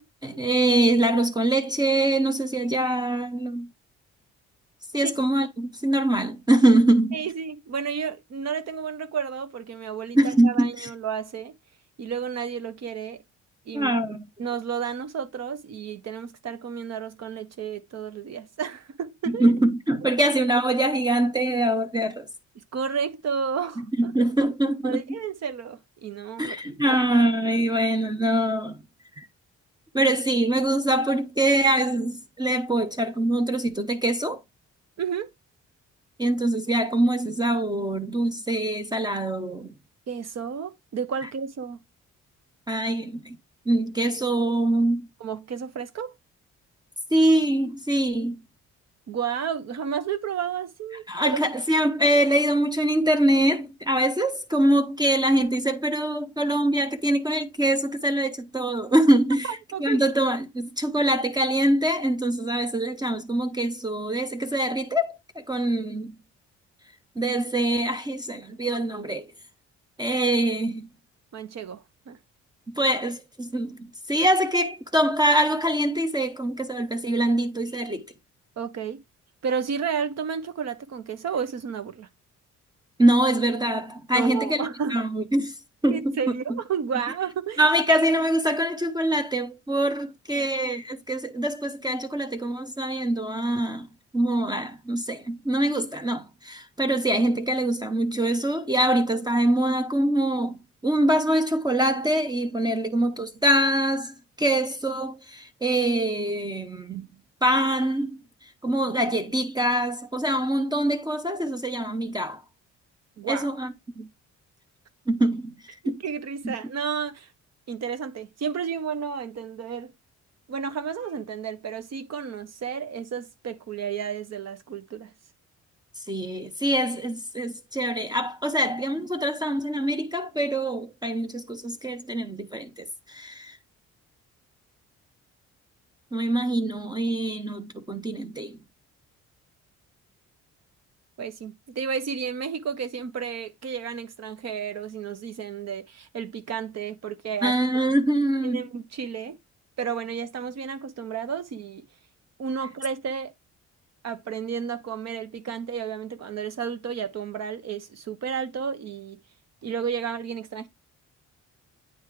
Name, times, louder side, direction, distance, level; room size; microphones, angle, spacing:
voice 1, 0.2-3.7 4.9-7.2 10.1-10.9 13.7-14.2 19.3-22.3 24.0-25.0 26.4-28.8 29.2-29.3 29.9-34.4 36.2-39.7 42.7-43.4 43.7-45.1 47.1-48.4 51.1-66.1 67.2-69.3 70.0-70.9 72.7-78.1 83.0-84.6 84.9-85.5 85.8-86.2 86.5-86.6 87.6-93.9 94.1-107.1 107.4-112.4 113.3-114.1 115.1-116.0 116.4-116.5 126.0-133.6 136.1-138.6 147.4-148.7, right 1 dB, 15° right, 0.9 m, -24 dB
voice 2, 7.1-11.5 12.0-13.2 13.7-19.5 22.7-24.1 24.8-26.6 35.0-35.3 40.1-41.8 45.2-46.1 49.1-51.4 59.7-60.0 71.3-72.2 78.6-79.0 79.4-82.1 84.1-85.0 85.9-87.6 90.3-90.5 113.2-113.5 115.8-117.3 117.7-119.9 120.5-125.1 141.2-147.5 148.4-149.4 149.8-151.8 152.4-153.3 154.0-159.2 159.6-160.7, right 7 dB, 60° right, 1.2 m, -32 dB
9.2 x 3.1 x 3.8 m
cardioid pair, 90°, 30 cm